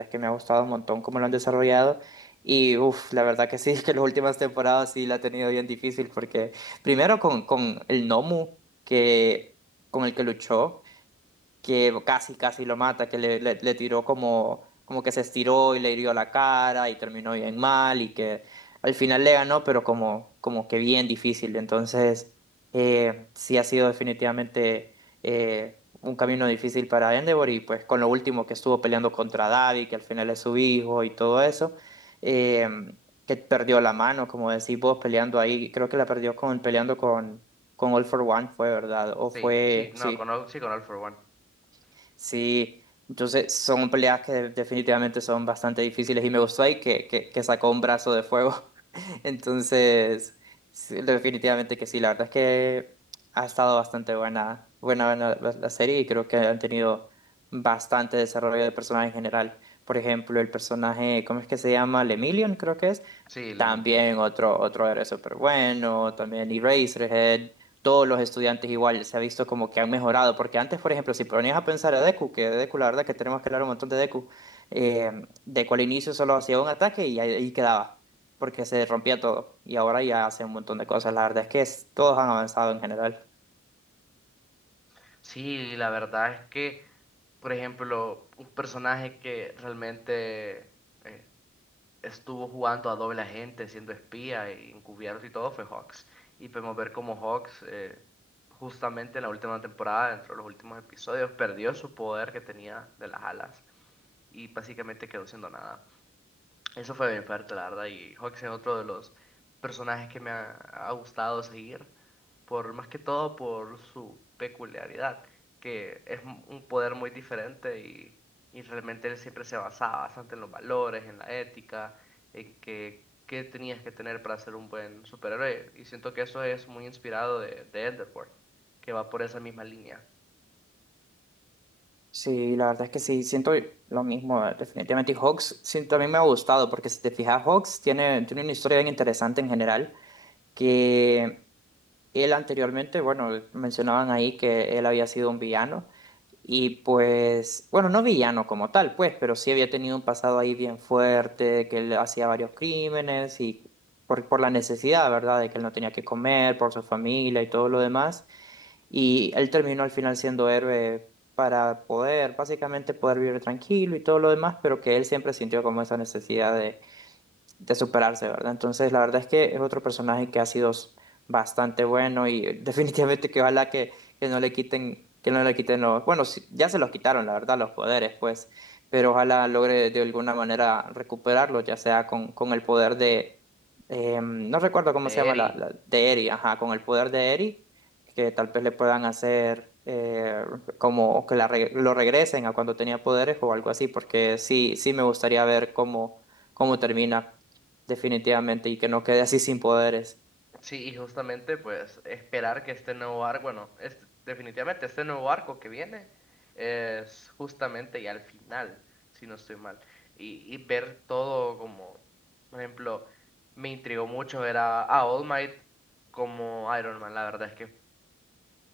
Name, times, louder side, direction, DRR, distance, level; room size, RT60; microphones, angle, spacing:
voice 1, 0.0-8.5 8.9-9.4 9.9-10.7 11.6-14.6 14.9-22.2 22.7-24.8 25.2-25.7 26.0-32.9 33.3-37.4 37.8-40.2 42.2-42.7 43.2-48.6 48.9-50.2 50.9-52.8 53.3-54.6 54.8-57.0 57.5-59.5 59.9-63.2 63.6-67.5 67.8-77.9 78.4-79.4 79.7-83.1 132.1-133.6 133.9-139.9 140.6-141.3 142.1-145.8 146.5-153.5 154.1-161.0 161.4-167.1 167.7-170.9 171.3-173.9 174.2-174.9 175.2-183.2 183.9-187.5 188.2-189.6 189.9-196.1 196.6-197.2 197.9-200.0, right 2 dB, 20° right, 14 dB, 0.8 m, -24 dB
voice 2, 39.8-41.1 63.3-64.0 85.0-86.7 87.4-90.6 91.0-91.2 92.0-97.9 98.6-103.5 104.3-105.8 106.8-109.1 109.6-111.9 112.5-114.1 114.4-115.2 115.6-118.1 118.5-121.5 121.7-121.9 122.3-122.9 123.3-128.3 128.9-130.0 185.0-185.5 200.6-203.9 204.3-206.0 206.6-208.7 209.2-212.0 212.5-213.0 213.6-215.5 216.1-217.7, equal, ahead, 8 dB, 1.7 m, -34 dB
18.0 x 17.0 x 3.0 m, 0.32 s
head